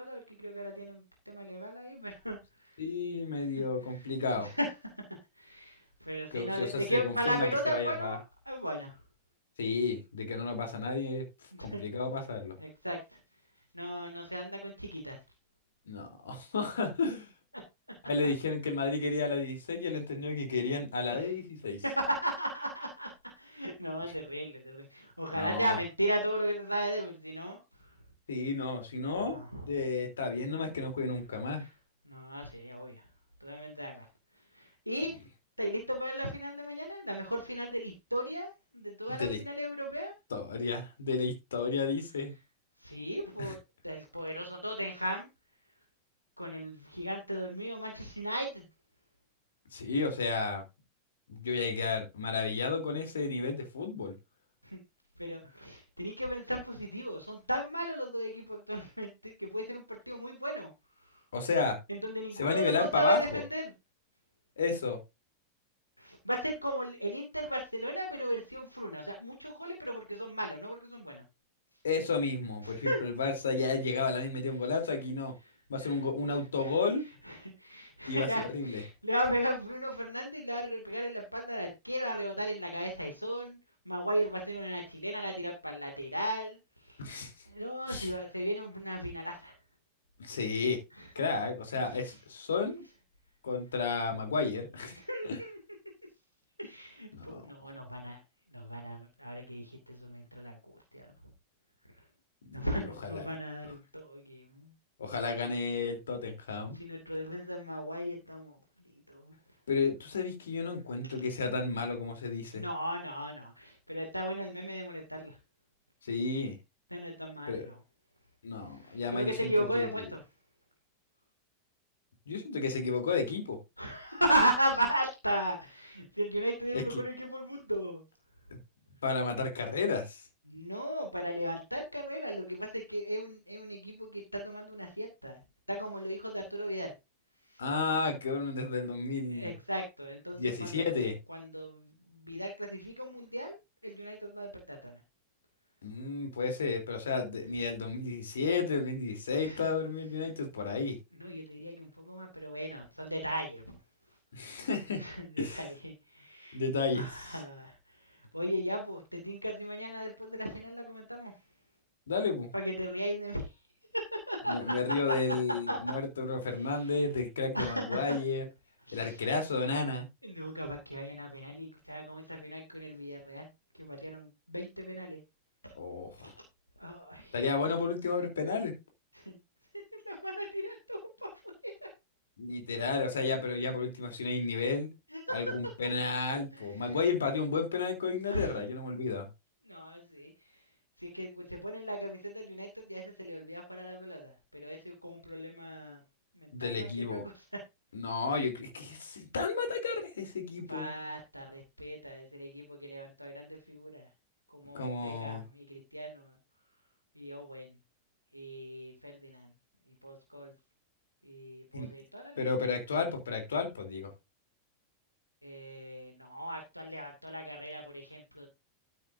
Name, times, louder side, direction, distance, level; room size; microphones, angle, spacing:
voice 1, 0.0-2.8 3.4-3.5 3.9-4.1 4.3-4.7 5.4-9.0 11.7-11.8 12.6-13.2 13.7-15.2 21.1-21.3 21.8-23.1 23.4-27.9 29.3-29.7 31.6-31.7 32.0-33.1 33.4-34.1 34.5-35.2 35.6-38.5 38.7-40.1 42.8-43.6 43.8-45.3 46.4-48.7 54.6-54.8 55.2-60.7 61.0-61.2 61.9-63.7 66.0-71.2 72.6-73.0 75.8-76.0 76.6-76.7 77.2-83.6 83.8-87.0 87.5-89.5 91.0-91.1 91.8-92.2 94.9-95.6 96.6-98.2 98.5-100.5 100.9-101.1 102.5-104.7 106.7-109.3 112.5-115.4 116.9-117.8 118.7-120.2 123.8-128.0 130.5-135.4 135.7-136.9 137.5-137.6 139.3-140.9 141.3-143.6 143.8-145.0 149.4-149.6 151.2-153.8 155.0-156.6 156.9-161.3 162.5-163.5 163.9-164.7 165.7-165.8 166.6-167.0 167.5-168.2 168.9-169.2 170.2-173.5 173.7-175.2 175.6-175.7 176.2-176.3 176.8-177.4 179.1-179.4 179.9-181.3 181.6-181.7 185.1-185.5 186.5-187.0 188.2-188.6 189.6-190.3 191.0-196.0 196.3-197.4 200.7-204.1 204.5-206.4 207.1-207.7 208.3-209.5 210.0-210.5 211.2-212.4 215.4-218.5, equal, 90° left, 2.6 m, -36 dB
voice 2, 2.8-4.5 6.3-8.2 9.6-11.2 11.6-12.6 15.9-17.3 18.1-21.8 25.3-25.8 28.3-31.6 39.1-39.4 40.3-42.3 43.4-43.5 49.7-50.6 51.3-54.1 61.3-61.8 62.4-63.4 64.6-65.0 71.8-75.3 75.7-77.0 78.1-78.8 87.0-87.3 87.9-88.1 90.2-90.8 91.2-92.8 93.4-95.0 95.2-95.4 97.1-97.4 102.4-103.2 105.0-106.8 109.7-112.6 116.0-116.6 117.5-117.7 118.4-119.9 122.3-123.6 126.7-127.0 128.5-128.6 129.0-130.2 137.6-139.5 140.3-141.2 145.8-151.0 154.3-155.0 155.4-155.6 156.5-157.4 162.1-162.5 164.5-168.5 168.9-170.1 175.8-176.3 177.3-178.7 182.4-184.9 185.3-189.3 196.5-197.2 197.9-200.9 204.7-205.4 211.7-211.9 212.4-214.1, left 4 dB, 70° left, 3.5 m, -32 dB
13.0 x 9.3 x 2.7 m
figure-of-eight pair, 90°, 0 cm